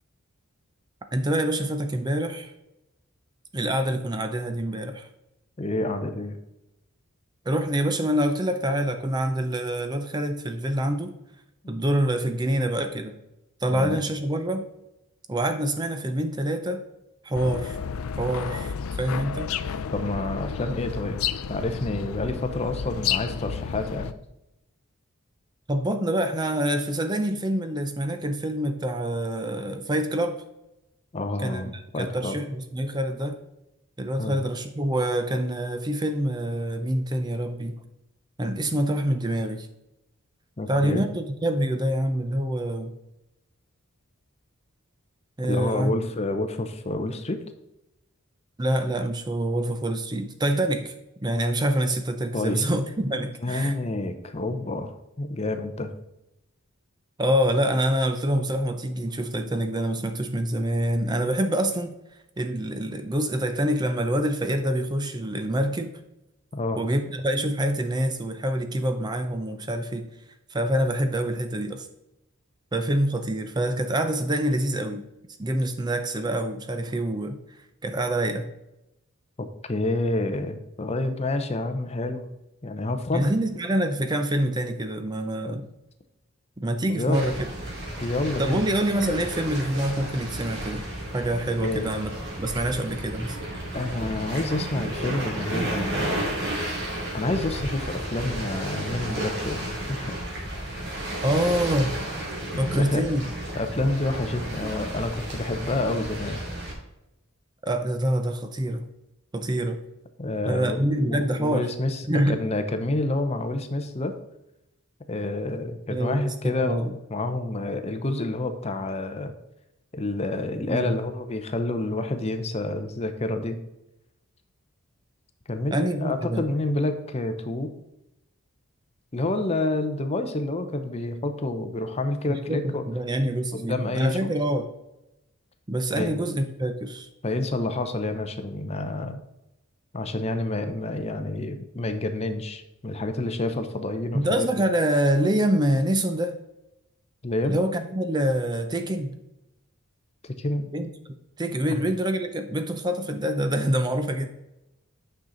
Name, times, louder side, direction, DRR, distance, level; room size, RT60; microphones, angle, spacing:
voice 1, 1.1-2.5 3.5-5.1 7.5-11.1 11.7-13.2 13.6-14.7 15.3-16.8 17.2-17.8 18.2-19.5 25.7-30.4 31.4-31.7 32.0-33.4 34.0-37.8 38.4-39.7 40.7-42.9 45.4-46.0 48.6-50.9 51.2-53.7 57.2-61.9 62.4-65.9 66.8-70.1 70.5-71.9 72.7-75.0 75.4-77.4 77.8-78.5 83.1-85.7 86.6-87.4 88.4-90.8 91.1-92.1 92.4-93.4 101.2-102.0 102.5-103.3 107.6-108.9 109.3-109.8 110.5-111.7 112.1-112.4 115.9-116.9 120.7-121.0 125.7-126.4 132.3-134.7 135.7-137.1 144.1-146.3 147.4-149.2 150.7-150.9 151.4-154.3, right 1 dB, 20° right, 7 dB, 0.5 m, -26 dB
voice 2, 5.6-6.4 11.6-11.8 13.7-14.0 19.9-21.2 21.5-24.2 31.1-32.4 34.2-34.4 40.6-41.0 45.4-47.4 52.3-52.7 53.4-55.9 66.5-66.8 79.4-82.3 82.6-83.3 86.9-87.2 88.0-88.6 91.6-91.9 93.7-96.3 97.1-100.1 100.5-100.9 102.7-103.0 103.5-106.4 110.2-114.1 115.1-119.3 119.9-123.6 125.5-127.8 129.1-132.8 133.5-134.3 136.0-136.1 137.2-139.2 139.9-144.5 147.2-147.6 150.2-150.7 151.7-151.8, left 2 dB, 30° left, 8 dB, 0.7 m, -28 dB
sound 1, 17.3-24.1, left 7 dB, 75° left, 0.4 m, -31 dB
Seaside soft waves, 87.1-106.7, right 1 dB, 50° right, 2.8 m, -33 dB
9.2 x 5.7 x 3.9 m, 0.90 s
head